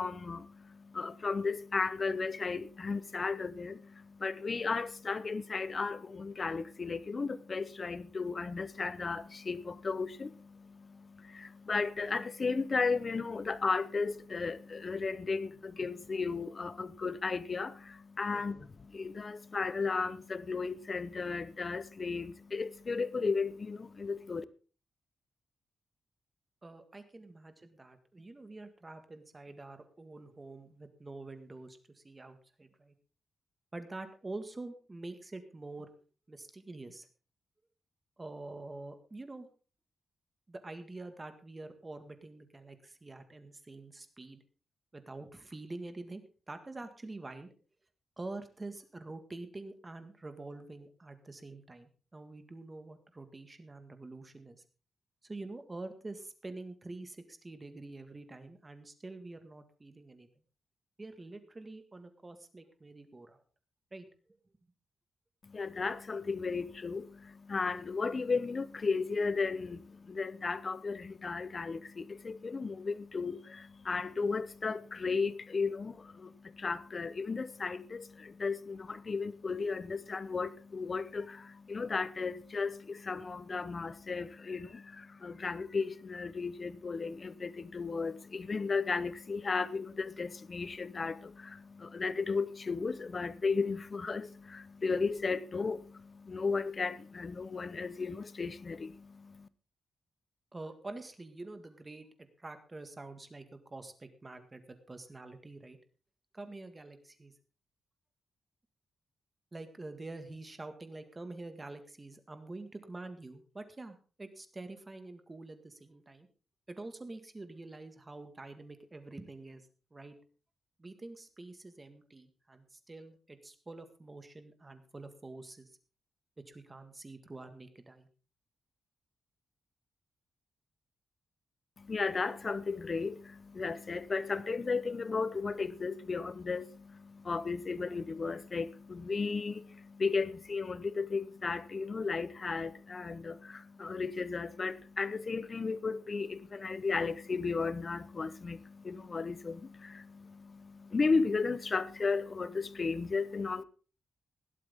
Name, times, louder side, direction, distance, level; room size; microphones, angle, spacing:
voice 1, 0.0-24.4 65.4-99.5 131.8-153.6, left 4 dB, 30° left, 0.8 m, -35 dB
voice 2, 18.3-18.7 26.6-32.9 33.7-35.9 36.3-37.1 38.2-39.5 40.5-44.4 44.9-47.5 48.2-54.6 55.2-60.3 61.0-63.4 63.9-64.1 100.5-105.8 106.3-107.3 109.5-116.3 116.7-119.6 119.9-120.2 120.8-125.7 126.5-128.1, right 2 dB, 20° right, 1.8 m, -46 dB
16.5 x 12.0 x 3.6 m
wide cardioid pair, 170°, 0 cm